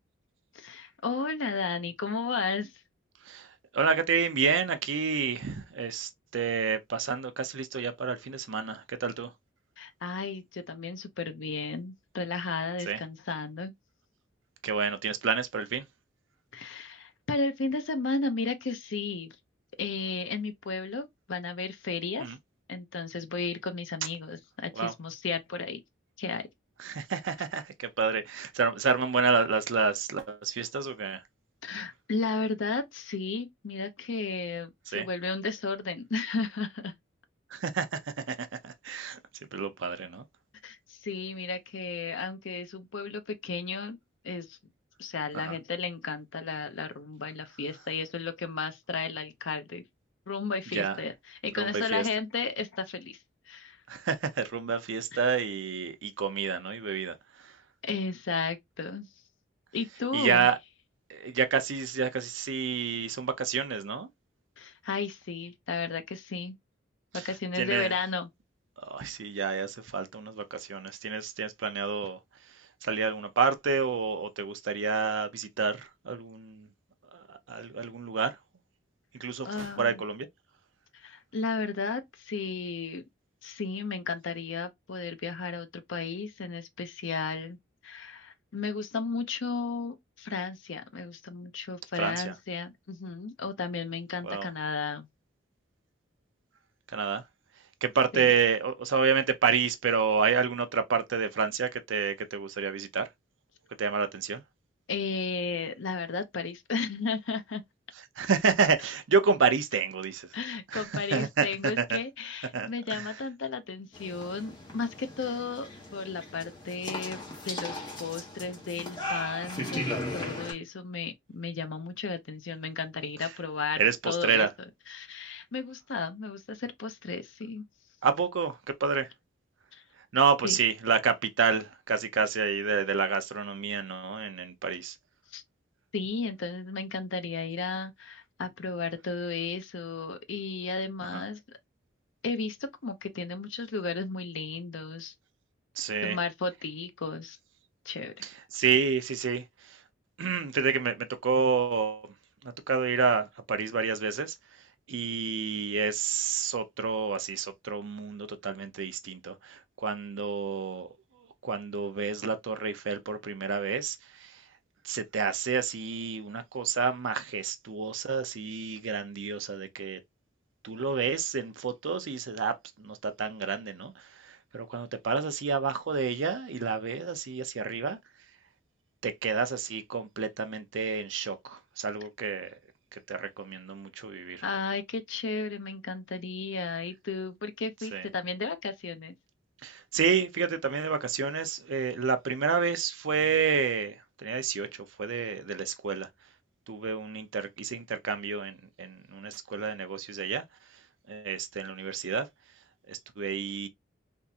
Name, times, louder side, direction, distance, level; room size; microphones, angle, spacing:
voice 1, 0.5-2.7 9.8-13.7 16.5-19.3 19.8-22.2 22.7-25.8 26.2-26.4 31.6-36.9 40.6-44.0 44.2-44.6 45.0-49.8 50.3-53.2 53.5-53.8 57.8-59.1 59.7-60.5 64.6-66.6 67.2-68.3 79.4-80.0 81.0-83.0 83.4-87.6 87.8-95.1 98.1-98.3 104.9-107.6 110.3-117.2 117.4-119.9 120.1-123.8 124.1-124.5 124.9-127.6 129.7-129.8 130.4-130.6 135.3-135.4 135.9-141.4 142.2-142.6 142.8-145.1 146.0-147.4 147.9-148.3 184.4-189.1, left 4 dB, 80° left, 0.6 m, -34 dB
voice 2, 3.3-9.3 12.9-13.0 14.6-15.8 22.2-22.4 24.8-24.9 26.8-31.2 34.9-35.1 37.5-39.2 39.5-40.2 45.3-45.6 50.7-51.0 51.6-52.1 53.9-57.2 57.4-57.5 60.1-60.6 61.1-64.1 67.1-67.3 67.6-67.9 68.8-72.2 72.8-76.7 77.1-78.4 79.2-80.3 92.0-92.3 94.2-94.5 96.9-97.2 97.8-103.1 103.8-104.4 108.2-110.3 110.7-111.5 111.8-112.0 112.5-113.2 123.2-123.3 123.8-124.5 128.0-129.1 130.1-135.0 141.0-141.2 145.8-146.2 148.2-149.8 150.2-152.1 152.4-154.4 154.9-160.9 161.4-164.4 164.8-170.0 170.6-178.0 179.0-182.5 182.9-184.4 187.9-188.1 189.6-194.7 195.0-196.1 196.7-200.4 201.1-202.3 202.9-203.7, right 5 dB, 80° right, 0.5 m, -29 dB
sound 1, 113.9-120.5, left 1 dB, 25° left, 1.0 m, -37 dB
3.5 x 2.5 x 2.7 m
head